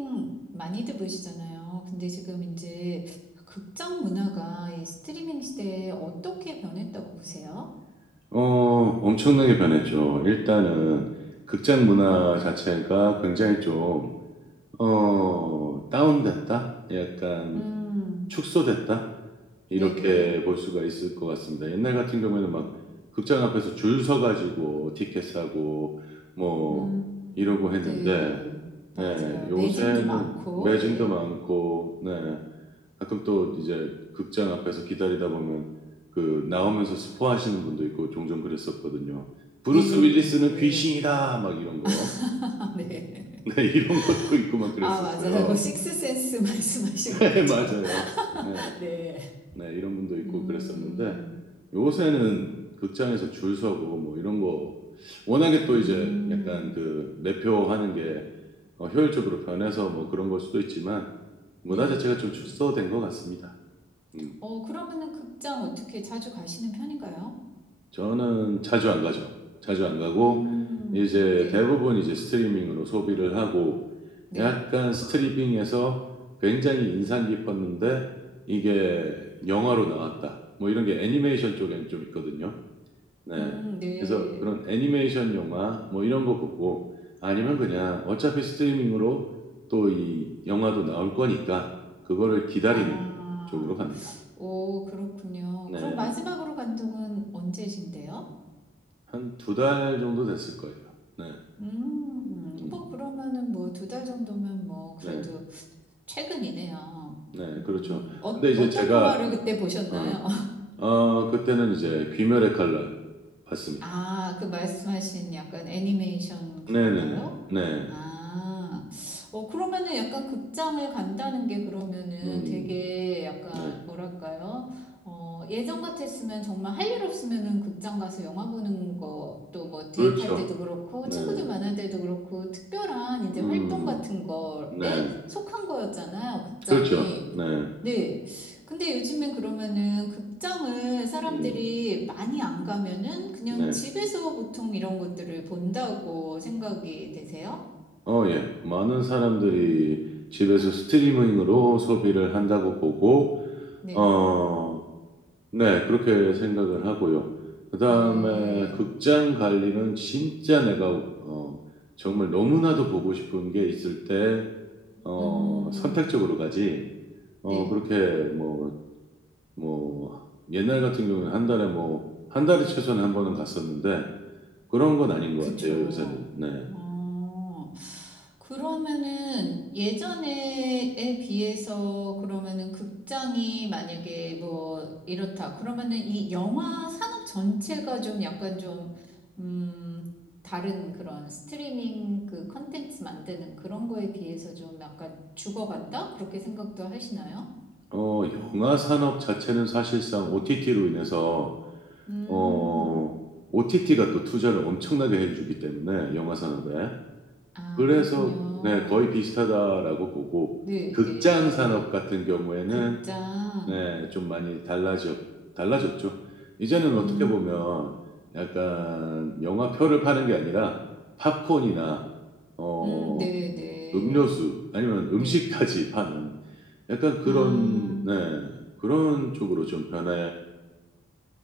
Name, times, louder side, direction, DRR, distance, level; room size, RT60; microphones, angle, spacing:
voice 1, 0.0-3.2 3.5-7.7 17.5-18.3 19.7-20.3 26.7-28.6 29.0-31.1 39.7-40.9 41.8-43.4 43.9-47.3 47.6-49.3 50.2-51.3 55.6-56.8 61.7-62.6 64.4-67.3 70.2-71.5 74.3-74.6 83.3-84.5 92.7-98.2 101.6-105.6 106.1-107.1 107.5-110.5 113.8-117.3 117.9-135.0 135.3-137.2 137.8-147.6 149.4-149.6 153.8-154.0 157.9-158.8 165.0-166.2 167.5-167.7 175.4-176.2 176.6-188.9 189.4-190.0 190.4-197.5 202.1-203.1 207.5-209.0 210.6-211.9 212.7-213.8 216.9-217.3 222.8-224.3 225.2-225.5 227.2-228.0, equal, 10° right, 1 dB, 1.4 m, -32 dB
voice 2, 8.3-11.1 11.5-14.1 14.8-17.6 18.3-19.1 19.7-22.7 23.1-26.9 27.4-28.4 29.0-30.3 30.6-32.4 33.0-35.6 36.2-39.2 39.6-42.1 43.5-44.9 45.2-45.6 47.1-48.0 48.4-48.7 49.6-51.2 51.7-52.5 52.8-54.7 55.0-58.2 58.8-61.1 61.6-63.5 64.1-64.3 67.9-69.3 69.6-70.4 70.9-73.8 74.4-76.0 76.4-78.1 78.5-82.5 83.3-83.6 84.0-86.8 87.2-89.3 89.7-91.7 92.1-93.0 93.5-94.1 95.7-96.1 99.1-100.7 101.2-101.4 102.6-102.8 105.0-105.3 107.3-109.1 109.9-110.2 110.8-112.9 113.5-113.9 116.7-117.9 122.2-122.7 123.5-123.8 130.0-130.4 131.0-131.5 133.4-134.0 134.7-135.1 136.7-137.1 137.3-137.7 141.3-141.6 143.5-143.8 148.1-150.0 150.3-154.8 155.5-157.3 157.7-161.6 162.0-164.5 165.0-166.8 167.4-168.7 169.6-170.2 170.5-172.0 172.3-174.1 174.7-176.7 197.9-201.5 202.3-203.1 203.5-206.9 207.8-208.3 208.6-210.5 210.9-213.0 213.7-215.2 215.6-216.1 216.6-217.9 218.3-220.8 221.2-222.0 222.6-223.3 223.9-226.3 226.9-230.3, right 2 dB, 25° right, 4 dB, 0.5 m, -25 dB
16.0 x 7.8 x 2.5 m, 1.2 s
head